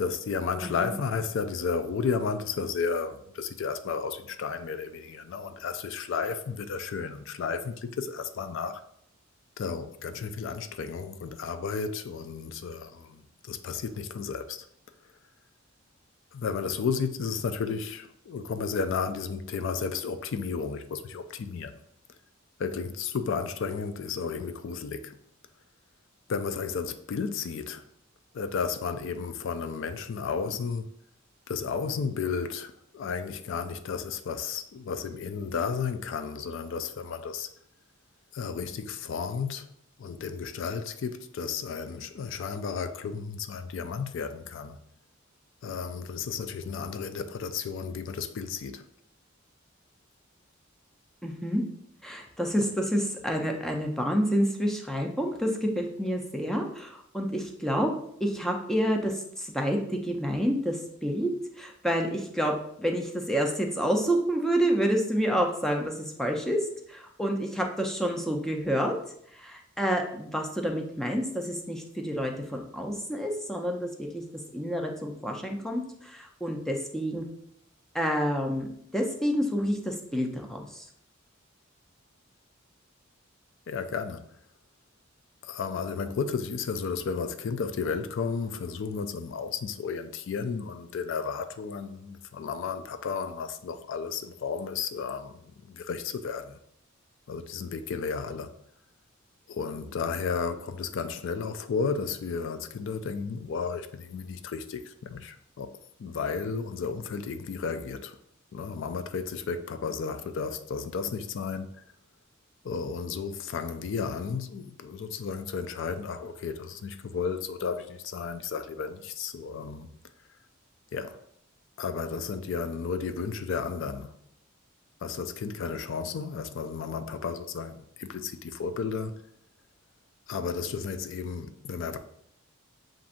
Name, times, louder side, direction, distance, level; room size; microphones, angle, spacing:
voice 1, 0.0-8.8 9.6-14.7 16.3-21.8 22.6-25.1 26.3-27.8 28.3-30.9 31.5-37.5 38.3-39.7 40.0-44.8 45.6-48.9 83.7-84.4 85.4-96.6 97.3-98.5 99.5-108.2 108.5-111.7 112.6-119.9 120.9-121.2 121.8-124.2 125.0-129.1 130.3-132.0, left 5 dB, 65° left, 0.3 m, -33 dB
voice 2, 0.6-0.9 51.2-51.6 52.0-57.9 58.2-61.3 61.6-66.6 66.9-68.9 69.3-74.2 74.5-77.2 77.9-78.7 78.9-80.8, equal, ahead, 0.5 m, -28 dB
7.0 x 2.5 x 2.5 m
head